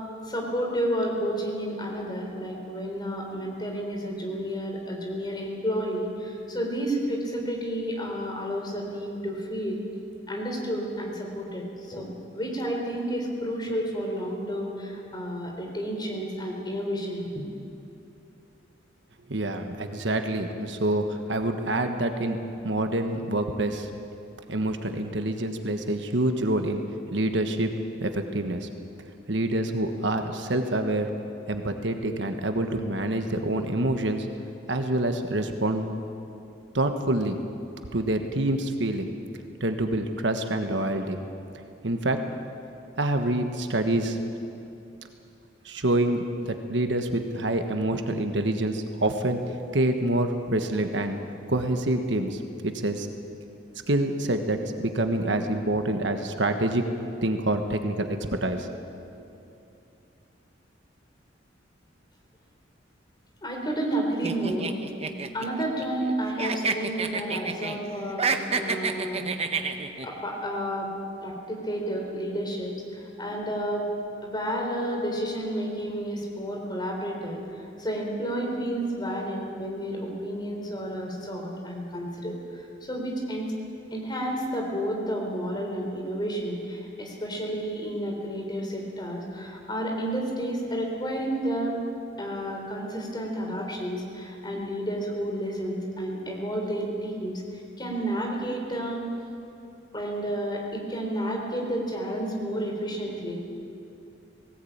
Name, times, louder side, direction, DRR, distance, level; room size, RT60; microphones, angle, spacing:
voice 1, 0.3-9.8 10.3-17.5 63.4-64.8 65.3-69.3 70.0-70.9 71.2-73.9 74.2-83.5 83.9-91.8 92.2-99.1 99.9-103.4, equal, 25° left, 0 dB, 3.6 m, -31 dB
voice 2, 19.3-22.4 22.6-23.9 24.5-26.8 27.1-27.7 28.0-28.7 29.3-31.1 31.5-34.3 34.7-35.9 36.7-37.4 37.9-39.1 39.6-41.2 41.8-42.2 43.0-44.2 45.6-49.4 49.7-51.2 51.5-53.1 53.9-56.8 57.2-58.7, right 1 dB, 70° right, 6 dB, 1.4 m, -26 dB
sound 1, 64.2-66.1 66.4-67.8 68.1-70.1, right 4 dB, 35° right, 1.0 m, -29 dB
18.0 x 18.0 x 8.8 m, 2.7 s
head